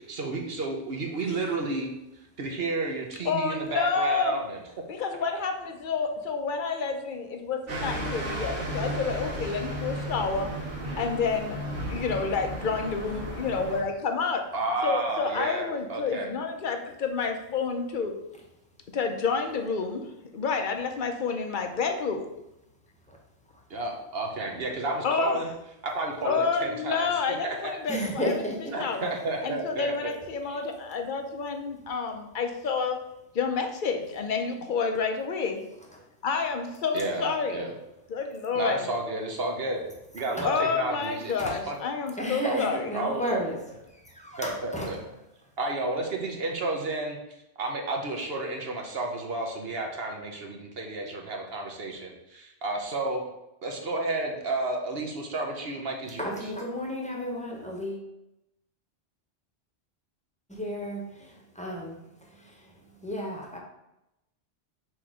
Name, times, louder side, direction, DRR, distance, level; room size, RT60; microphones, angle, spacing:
voice 1, 0.1-1.9 2.4-4.6 14.5-16.3 23.7-25.5 25.8-27.1 27.4-27.6 28.7-30.1 30.5-30.6 36.9-37.2 37.5-37.7 38.5-39.8 40.1-41.8 42.4-42.6 42.9-43.4 44.4-45.0 45.6-47.2 47.6-53.3 53.6-56.4, right 2 dB, 60° right, 1 dB, 1.1 m, -31 dB
voice 2, 3.2-4.4 4.9-10.5 11.0-11.6 11.9-14.4 14.8-18.1 18.9-20.1 20.3-22.3 25.0-25.4 26.2-28.4 28.8-29.1 29.4-33.0 33.3-35.6 36.2-37.7 38.1-38.9 40.4-43.0, left 5 dB, 50° left, 5 dB, 0.8 m, -29 dB
sound 1, 7.7-13.8, equal, 80° right, 2.0 m, -34 dB
voice 3, 27.9-28.7 40.4-40.5 41.4-41.6 42.2-43.6 43.9-45.0 56.2-58.0 60.5-62.7 63.0-63.6, equal, 5° left, -2 dB, 1.0 m, -33 dB
6.3 x 3.0 x 5.0 m, 0.89 s
omnidirectional pair, 1.2 m